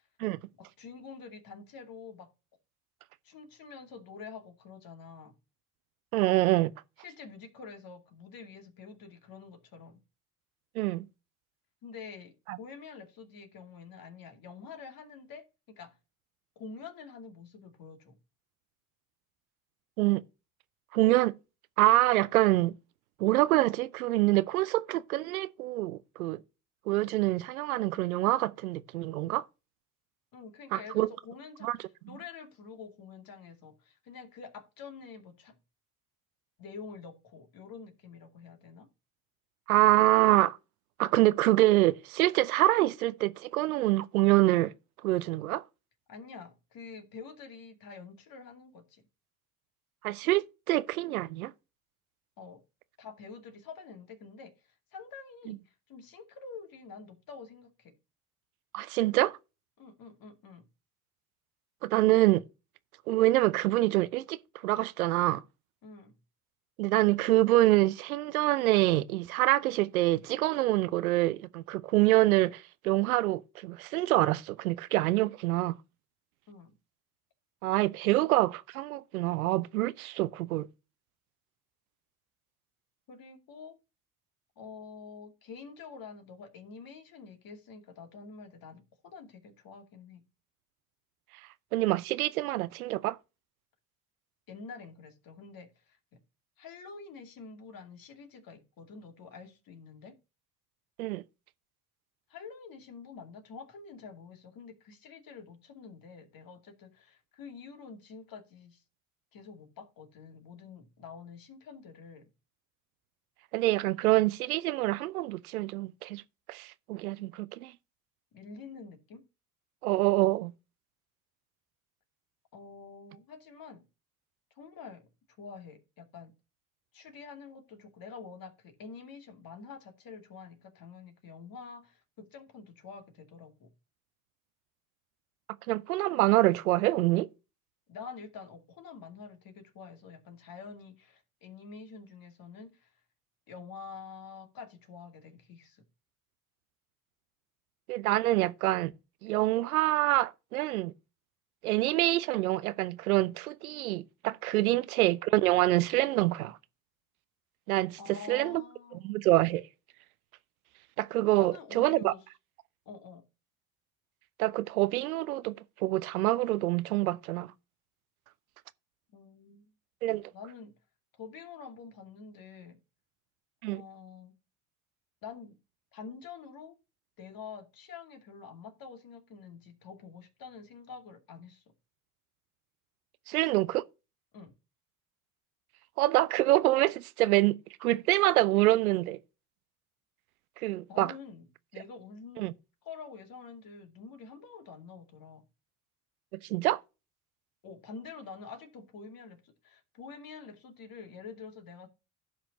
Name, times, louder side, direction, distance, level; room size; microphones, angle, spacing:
voice 1, 0.6-2.3 3.2-5.3 7.0-10.0 11.8-16.0 16.6-18.2 30.3-35.6 36.6-38.9 46.1-49.0 52.4-52.6 53.0-54.5 54.9-57.9 59.8-60.6 65.8-66.2 76.5-76.7 83.1-83.8 84.6-90.2 94.5-96.2 96.6-100.2 102.3-108.8 109.3-112.3 118.3-119.2 122.5-123.8 124.6-125.1 125.4-126.3 126.9-133.7 137.9-142.9 143.5-145.8 154.6-154.9 158.0-159.2 161.4-162.2 162.9-163.2 169.1-169.7 170.3-170.7 171.1-172.8 173.7-174.3 175.2-175.6 175.9-176.8 177.2-181.6 184.3-184.5 190.9-191.5 191.7-192.5 192.8-195.4 197.6-201.9, left 5 dB, 55° left, 2.5 m, -47 dB
voice 2, 6.1-6.7 10.8-11.0 20.0-20.2 20.9-21.3 21.8-22.7 23.2-26.4 26.9-29.4 30.7-31.1 31.6-31.8 39.7-40.6 41.0-44.7 45.0-45.6 50.0-51.5 55.5-55.6 58.7-59.4 61.8-62.4 63.1-65.4 66.8-75.8 77.6-80.7 91.7-93.2 101.0-101.2 113.5-116.2 116.5-117.7 119.8-120.5 135.7-137.3 147.9-148.9 149.2-150.9 151.6-156.6 157.7-158.0 158.3-158.6 159.0-159.6 161.0-162.1 164.4-165.5 165.8-167.5 170.0-170.3 173.6-173.8 183.3-183.8 186.0-189.2 190.6-191.1 192.4-192.5 196.5-196.8, right 17 dB, 80° right, 0.6 m, -26 dB
15.0 x 6.0 x 2.7 m
hypercardioid pair, 55°, 42 cm